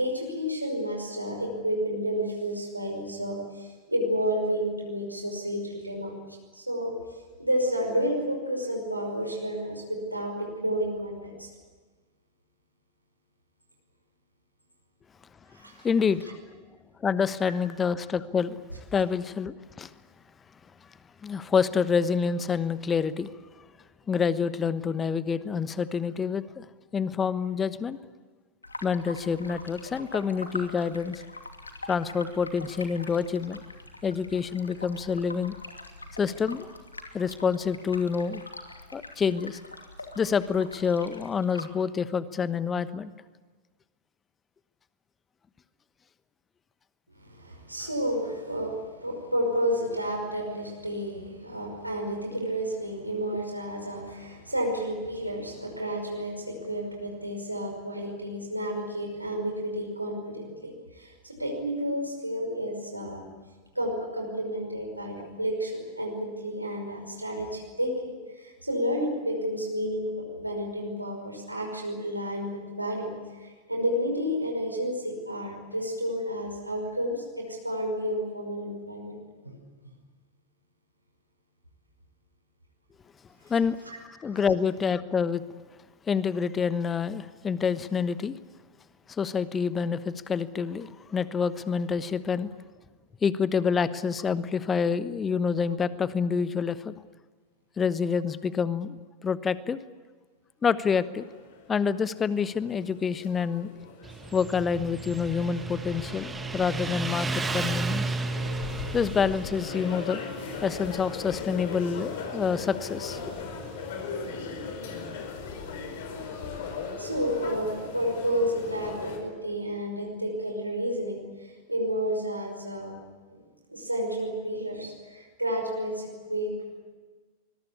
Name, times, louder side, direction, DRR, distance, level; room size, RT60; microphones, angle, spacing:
voice 1, 0.0-6.1 6.5-6.9 7.4-11.5 15.5-15.9 17.5-17.6 47.2-63.3 63.8-70.1 70.3-72.5 72.8-79.2 79.4-79.6 83.9-84.0 84.3-84.4 117.0-122.9 123.3-123.4 123.7-126.7, equal, 85° right, 1 dB, 5.5 m, -31 dB
voice 2, 15.8-16.4 17.0-18.6 18.9-19.9 21.2-23.3 24.1-26.6 26.9-28.0 28.8-31.2 31.9-33.6 34.0-35.5 36.2-36.7 37.1-38.4 38.9-39.6 40.2-43.1 83.4-83.8 84.2-85.4 86.1-88.4 89.1-92.5 93.2-96.9 97.8-99.8 100.6-101.3 101.7-103.7 104.3-108.2 108.9-110.2 110.6-113.3, left 6 dB, 20° left, 15 dB, 1.1 m, -27 dB
sound 1, 28.6-41.7, left 2 dB, 80° left, 2.7 m, -43 dB
sound 2, 101.2-119.2, left 5 dB, 55° left, 4.9 m, -39 dB
Motorcycle, 104.0-115.1, right 3 dB, 15° right, 1.8 m, -35 dB
24.5 x 22.0 x 8.5 m, 1.4 s
figure-of-eight pair, 90°, 0 cm